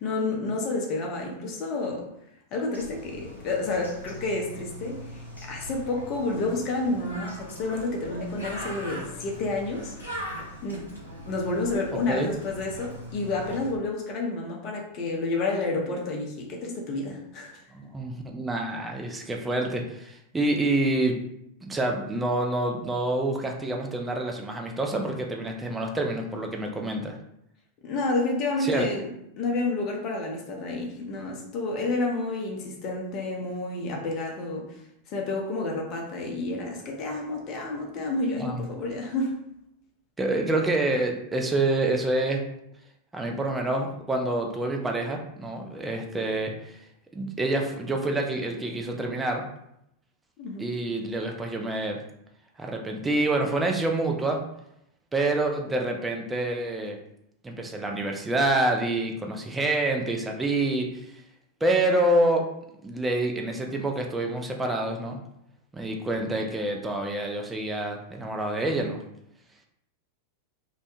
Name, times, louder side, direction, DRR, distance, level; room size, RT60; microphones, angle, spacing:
voice 1, 0.0-2.1 2.5-9.9 10.6-10.9 11.2-17.6 27.8-29.1 29.4-34.7 35.1-39.4 50.4-50.7, left 2 dB, 35° left, 1 dB, 0.6 m, -30 dB
Bird, 2.7-13.7, equal, 80° left, 0.7 m, -40 dB
voice 2, 17.7-21.2 21.6-27.2 28.6-28.8 38.4-38.6 40.2-42.4 43.1-46.8 47.1-49.5 50.6-52.0 52.6-54.4 55.1-57.0 57.4-61.0 61.6-62.5 62.8-65.2 65.7-69.0, right 2 dB, 10° right, 2 dB, 0.4 m, -27 dB
2.2 x 2.1 x 2.9 m, 0.79 s
figure-of-eight pair, 90°, 0 cm